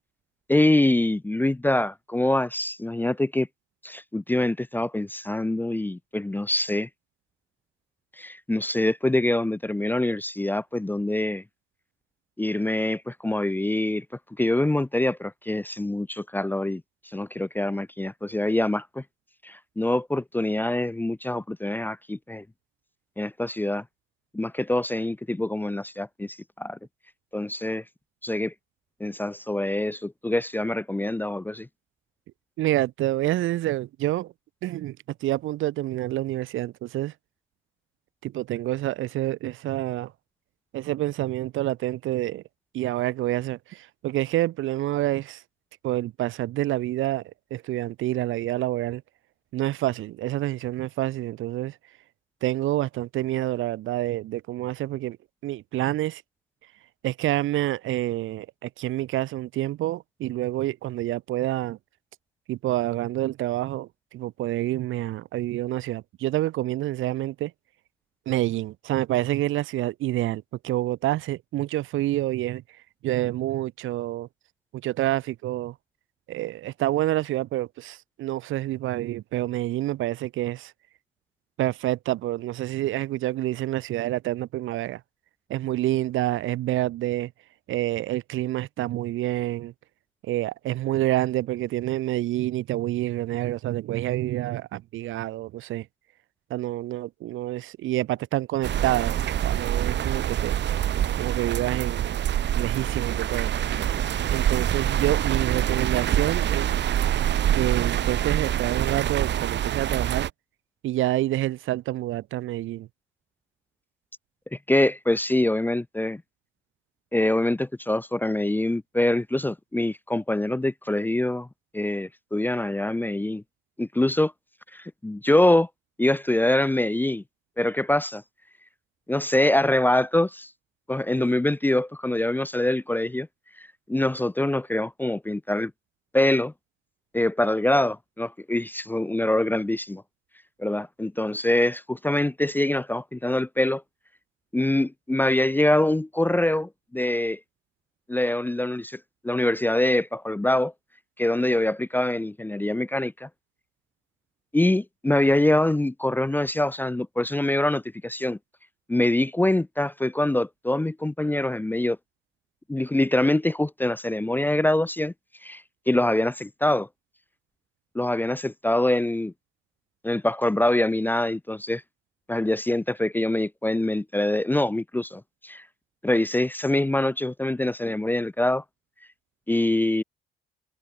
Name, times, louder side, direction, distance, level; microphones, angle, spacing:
voice 1, 0.5-3.5 3.8-6.9 8.2-11.4 12.4-14.0 14.4-19.0 19.4-22.4 23.2-23.8 24.3-26.8 27.3-27.8 28.2-28.5 29.0-31.7 114.5-116.2 117.1-121.5 121.7-123.4 123.8-124.3 124.7-125.7 126.0-127.2 127.6-128.2 129.1-130.5 130.9-133.3 133.6-135.7 136.1-136.5 137.1-140.0 140.6-143.8 144.5-147.4 148.1-150.7 151.2-153.3 154.5-158.4 158.9-162.0 162.7-165.1 165.4-166.9 167.9-169.3 170.0-171.8 172.3-175.7 176.0-178.6 179.5-180.0, left 1 dB, 10° left, 0.6 m, -24 dB
voice 2, 32.6-34.3 34.6-37.1 38.2-40.1 40.7-42.4 42.7-45.4 45.8-47.2 47.5-49.0 49.5-52.0 52.4-55.2 55.4-56.2 56.6-56.7 57.0-61.8 62.5-67.5 68.3-74.3 74.7-75.8 76.3-80.7 81.6-85.0 85.5-87.3 87.7-89.7 90.2-95.9 96.5-100.6 101.2-102.1 102.5-103.6 104.3-106.8 107.5-110.3 110.8-112.9, right 15 dB, 85° right, 1.4 m, -28 dB
sound 1, 98.6-110.3, right 11 dB, 60° right, 1.1 m, -25 dB
cardioid pair, 90°, 20 cm